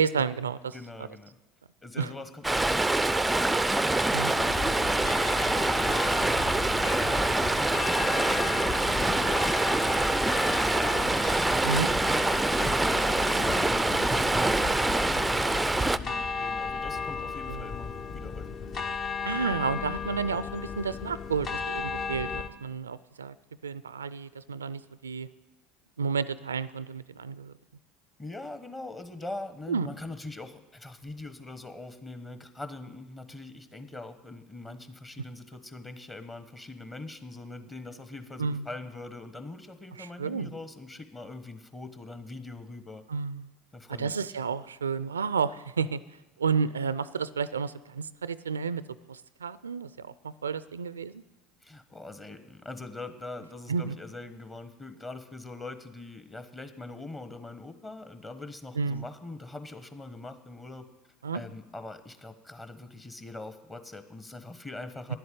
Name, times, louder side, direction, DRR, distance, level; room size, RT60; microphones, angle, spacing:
voice 1, 0.0-1.1 2.0-2.1 4.1-4.3 11.6-11.9 17.5-17.6 19.2-23.3 23.6-25.3 26.0-27.5 29.7-29.9 38.4-38.6 40.0-40.5 43.1-43.5 44.0-46.0 46.4-48.8 49.1-51.2 53.7-53.9 58.7-59.1 61.2-61.4, right 5 dB, 90° right, 17 dB, 0.3 m, -31 dB
voice 2, 0.7-1.4 1.8-9.5 9.8-18.5 28.2-43.0 43.7-44.2 51.6-60.9 61.3-65.2, left 2 dB, 20° left, 9 dB, 1.2 m, -43 dB
Stream, 2.4-16.0, right 2 dB, 10° right, 0.4 m, -25 dB
sound 1, 4.3-22.5, left 5 dB, 45° left, 1.0 m, -34 dB
10.5 x 8.0 x 9.2 m, 1.1 s
hypercardioid pair, 75°, 0 cm